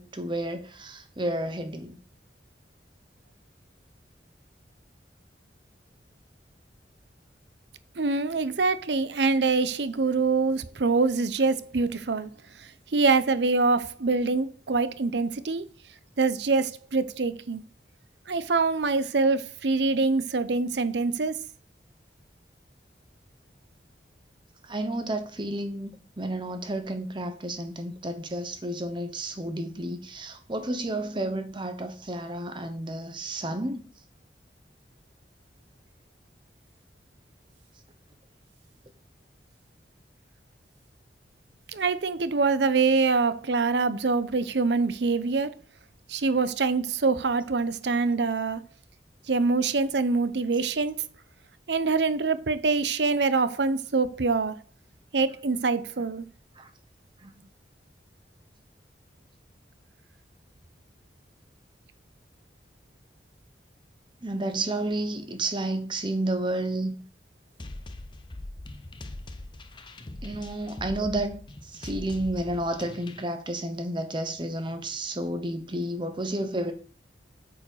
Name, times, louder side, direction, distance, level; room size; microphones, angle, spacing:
voice 1, 0.0-2.0 24.7-25.9 26.2-33.8 56.6-56.7 57.2-57.3 64.2-67.0 70.2-76.7, right 1 dB, 25° right, 0.9 m, -31 dB
voice 2, 8.0-12.3 12.6-15.7 16.2-17.6 18.3-21.4 41.7-45.6 46.1-48.6 49.3-51.0 51.7-54.6 55.1-56.2, right 4 dB, 80° right, 0.7 m, -25 dB
sound 1, 67.6-73.2, left 1 dB, 25° left, 0.7 m, -41 dB
8.8 x 4.9 x 6.5 m
head